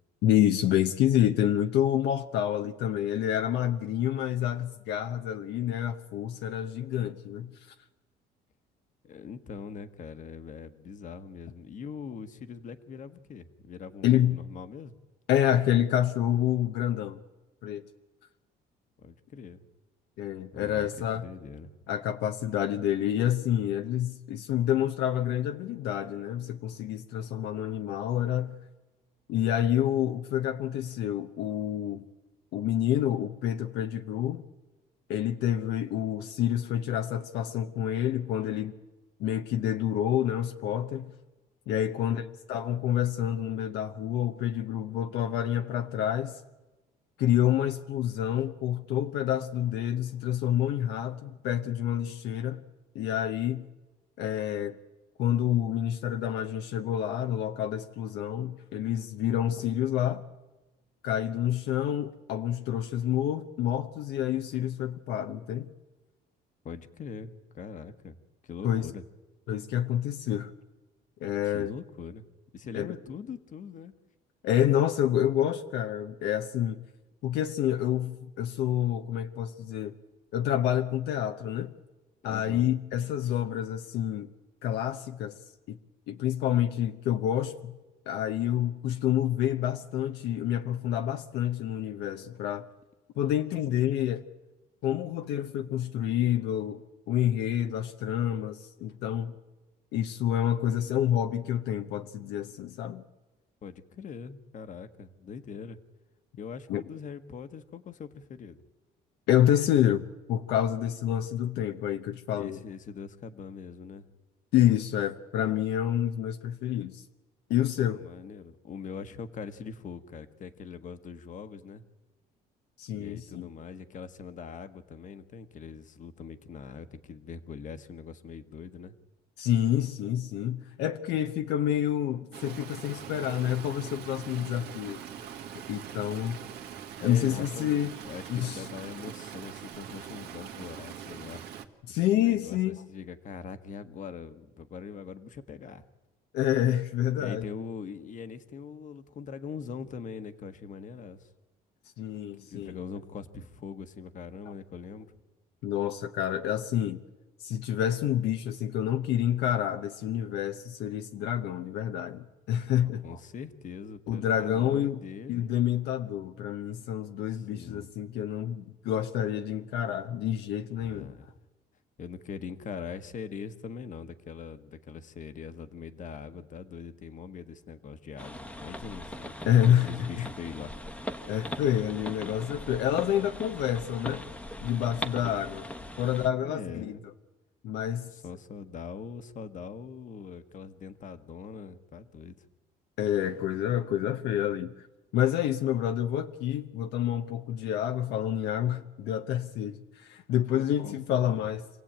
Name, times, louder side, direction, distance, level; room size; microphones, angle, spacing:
voice 1, 0.2-7.5 14.0-14.4 15.3-17.2 17.6-17.8 20.2-21.3 21.9-28.5 29.3-32.0 32.5-34.4 35.1-38.7 39.2-41.1 41.7-46.4 47.2-52.6 52.9-53.7 54.2-54.8 55.2-60.2 61.0-65.7 68.6-68.9 69.5-70.5 71.2-71.7 72.7-72.9 74.4-76.8 77.2-79.9 80.3-81.7 82.2-84.3 84.6-85.4 85.7-85.8 86.1-87.8 88.1-92.7 93.2-94.2 94.8-99.4 99.9-103.0 106.7-106.8 109.3-112.6 114.5-117.0 117.5-118.0 122.8-123.5 129.4-135.0 135.7-136.4 137.0-137.9 138.3-138.6 141.9-142.8 146.3-147.5 152.0-152.8 155.6-157.0 157.4-163.2 164.1-165.0 165.3-171.1 179.5-180.3 181.3-184.2 184.6-185.7 186.0-186.9 187.6-188.1 193.0-194.7 195.1-201.6, left 11 dB, 85° left, 1.1 m, -28 dB
voice 2, 9.0-14.9 19.0-19.7 20.5-21.8 41.9-42.4 66.6-68.2 68.4-69.0 71.4-72.2 72.5-73.9 82.3-82.7 103.6-105.8 106.4-108.6 112.3-114.1 117.8-121.8 122.9-128.9 137.0-141.4 141.9-145.8 147.2-151.3 152.5-155.2 162.6-165.4 167.3-167.9 170.8-171.3 172.0-179.5 179.8-180.7 185.2-185.3 186.4-187.0 188.1-192.4 200.5-201.5, left 6 dB, 50° left, 1.5 m, -42 dB
Stream, 132.3-141.6, right 8 dB, 75° right, 1.8 m, -43 dB
sound 1, 178.2-186.3, left 1 dB, 5° left, 1.2 m, -40 dB
27.0 x 16.5 x 9.0 m
cardioid pair, 110°, 17 cm